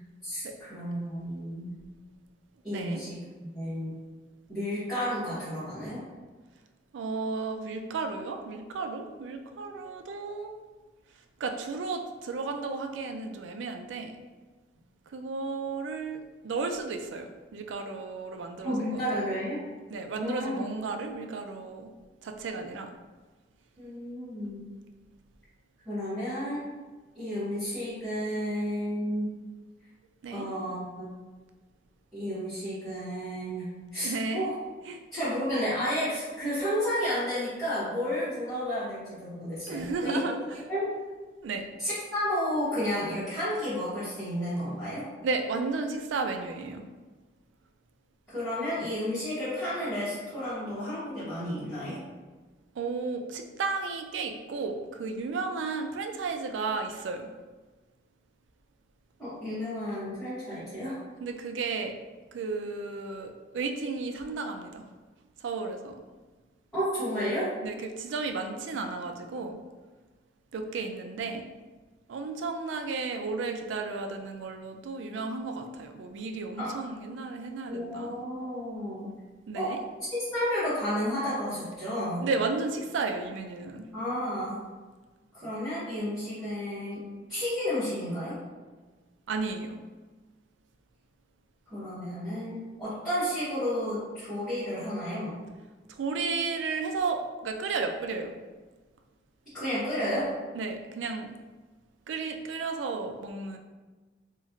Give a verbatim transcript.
그런 네. 음식인데 밀가루가 들어가나요? 어, 밀가루요? 밀가루? 밀가루도, 그러니까 주로 들어간다고 하기에는 좀 애매한데, 그거를 넣을 수도 있어요. 밀가루로 어, 만들어진 거를. 밀가루를? 네, 만들어진 어, 뭔가를 밀가루 자체가 아니라. 음, 그러면 이 음식은, 네. 어, 이 음식은, 네. 어? 잘 모르겠네. 아예 그 상상이 안 되니까 뭘 물어봐야 될지도 모르겠어요. 근데 이 음식은 네. 식사로 그냥 이렇게 한 끼 먹을 수 있는 건가요? 네, 완전 식사 메뉴예요. 그러면 이 음식을 파는 레스토랑도 한국에 많이 있나요? 오, 식당이 꽤 있고, 그 유명한 프랜차이즈가 있어요. 어, 유명한 프랜차이즈요? 근데 그게 그 웨이팅이 상당합니다. 서울에서. 어, 정말요? 네, 그 지점이 많진 않아가지고 몇 개 있는데 엄청나게 오래 기다려야 되는 걸로도 유명한 것 같아요. 뭐 미리 아, 엄청 옛날에 해놔야 된다. 오. 네. 어, 식사료로 가능하다고 하셨죠? 네, 완전 식사예요, 이 메뉴는. 아, 그러면 이 음식은 튀긴 음식인가요? 아니에요. 그러면은 어떤 식으로 조리를 하나요? 조리를 해서, 그러니까 끓여요, 끓여요. 그냥 끓여요? 네, 그냥 끓이, 끓여서 먹는.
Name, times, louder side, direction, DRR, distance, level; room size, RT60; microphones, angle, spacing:
voice 1, 0.2-1.7 2.6-3.2 3.5-3.9 4.5-6.0 18.6-19.6 20.2-20.6 23.8-24.7 25.8-26.6 27.1-29.3 30.3-31.1 32.1-34.5 35.1-40.3 40.7-40.9 41.8-45.0 48.3-52.0 59.2-61.0 66.7-67.5 76.6-76.7 77.7-79.1 79.5-79.7 80.1-82.3 83.9-84.6 85.3-88.3 91.7-95.3 99.5-100.3, equal, ahead, -19 dB, 1.2 m, -32 dB
voice 2, 2.7-3.0 6.9-10.5 11.4-14.1 15.1-19.3 19.9-21.9 22.2-22.9 30.2-30.5 34.0-34.5 34.9-35.0 39.7-40.6 41.4-41.6 45.2-46.8 52.8-57.3 61.2-61.9 62.3-64.8 65.4-66.0 67.6-69.6 70.5-71.4 72.1-78.2 79.5-79.8 82.2-83.9 89.3-89.8 95.9-98.3 100.5-101.3 102.1-103.6, right 4 dB, 80° right, 5 dB, 0.3 m, -33 dB
3.0 x 2.4 x 2.5 m, 1.3 s
head